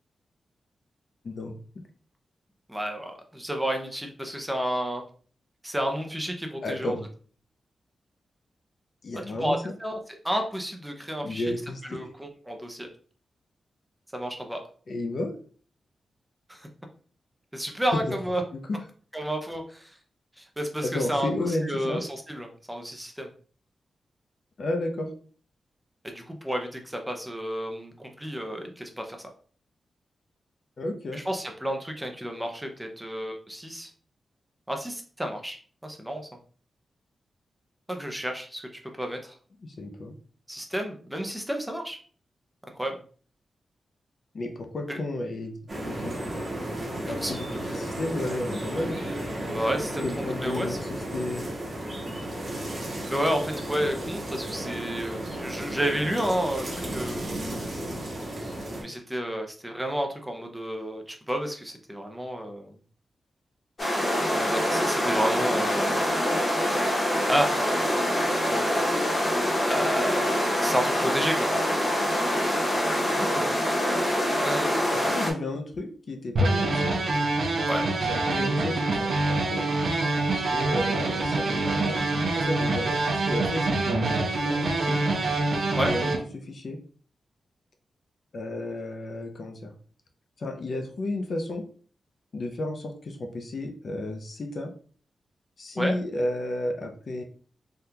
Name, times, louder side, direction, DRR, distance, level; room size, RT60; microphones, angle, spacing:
voice 1, 2.7-5.0 5.6-6.9 9.3-10.0 10.2-11.5 11.8-12.9 14.1-14.6 16.5-16.7 17.5-18.4 19.1-20.0 20.4-21.3 21.6-23.3 26.1-29.3 31.1-33.9 34.7-35.6 35.8-36.3 37.9-38.7 39.0-39.4 40.5-42.0 42.7-43.0 44.9-45.0 47.0-47.6 49.5-50.8 53.1-57.5 58.8-62.7 64.3-66.2 67.3-67.5 68.0-68.1 68.5-68.7 69.4-70.2 70.6-71.5 74.4-74.7 77.7-77.9 85.8-85.9 95.8-96.0, equal, 5° right, 3 dB, 0.5 m, -31 dB
voice 2, 6.6-7.1 9.0-9.6 11.2-12.0 14.9-15.3 18.1-18.2 18.5-18.8 20.8-22.0 24.6-25.1 30.8-31.2 39.6-40.1 44.3-46.1 47.1-49.0 50.0-51.5 73.1-73.5 75.1-77.0 78.1-79.6 80.5-85.0 85.8-86.8 88.3-89.7 90.4-91.6 92.3-94.7 95.6-97.2, left 1 dB, 50° left, 5 dB, 0.5 m, -32 dB
sound 1, 45.7-58.8, right 1 dB, 35° right, 1.2 m, -34 dB
sound 2, 63.8-75.3, equal, 35° left, 0.9 m, -25 dB
sound 3, 76.4-86.2, right 2 dB, 70° right, 0.7 m, -25 dB
3.5 x 2.3 x 2.7 m, 0.42 s
wide cardioid pair, 145°, 0 cm